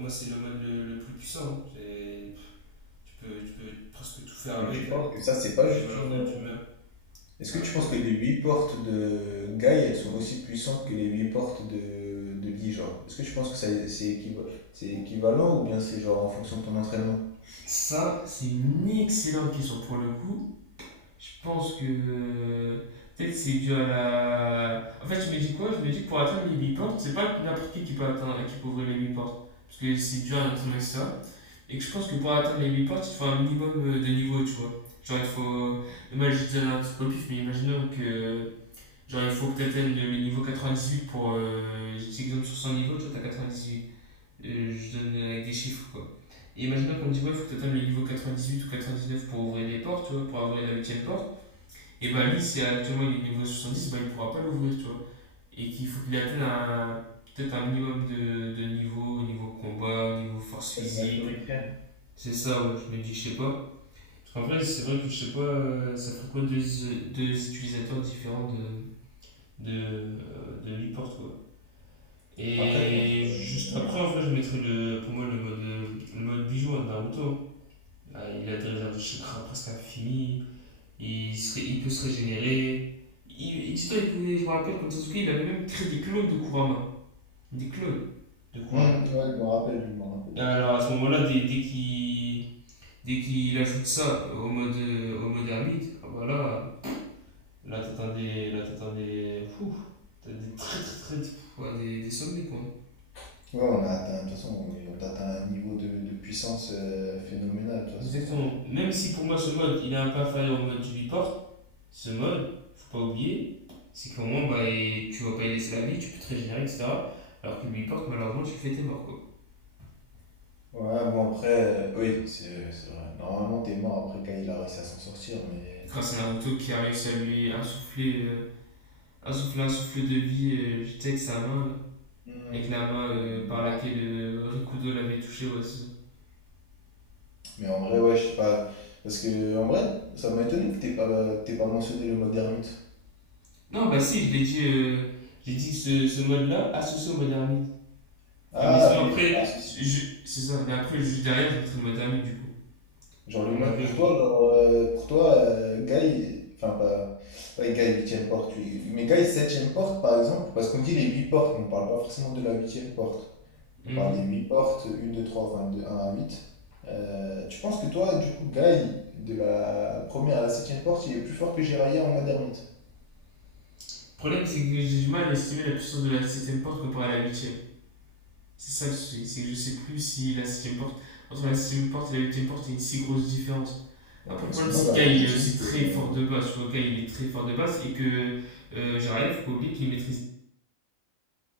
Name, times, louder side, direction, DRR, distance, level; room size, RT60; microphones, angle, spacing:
voice 1, 0.0-2.5 3.2-5.0 5.7-6.6 7.5-7.9 17.6-20.4 21.2-29.3 29.8-34.7 35.0-38.5 38.8-43.8 44.4-51.2 51.7-55.0 55.6-57.0 57.3-61.2 62.2-63.6 64.3-68.9 69.6-71.3 72.4-77.4 78.0-80.4 81.0-82.8 83.4-86.8 87.5-88.0 88.5-89.0 90.3-92.4 93.0-97.0 97.6-99.8 100.2-102.7 107.2-107.3 108.0-111.3 111.9-112.5 112.9-113.4 113.9-119.2 125.8-128.5 129.2-131.8 132.5-135.9 143.7-147.7 148.6-152.5 153.5-154.1 163.8-164.1 173.9-177.6 178.6-183.7 184.0-190.2, equal, 25° right, -7 dB, 1.6 m, -29 dB
voice 2, 4.6-6.6 7.4-17.7 60.8-61.7 72.6-73.9 88.7-90.4 103.1-108.5 120.7-125.9 132.3-132.7 133.1-133.7 137.6-142.8 148.5-149.5 153.3-163.3 163.9-166.4 166.8-172.6 184.2-186.2, left 4 dB, 70° left, -1 dB, 0.8 m, -27 dB
3.3 x 3.3 x 2.3 m, 0.72 s
omnidirectional pair, 1.4 m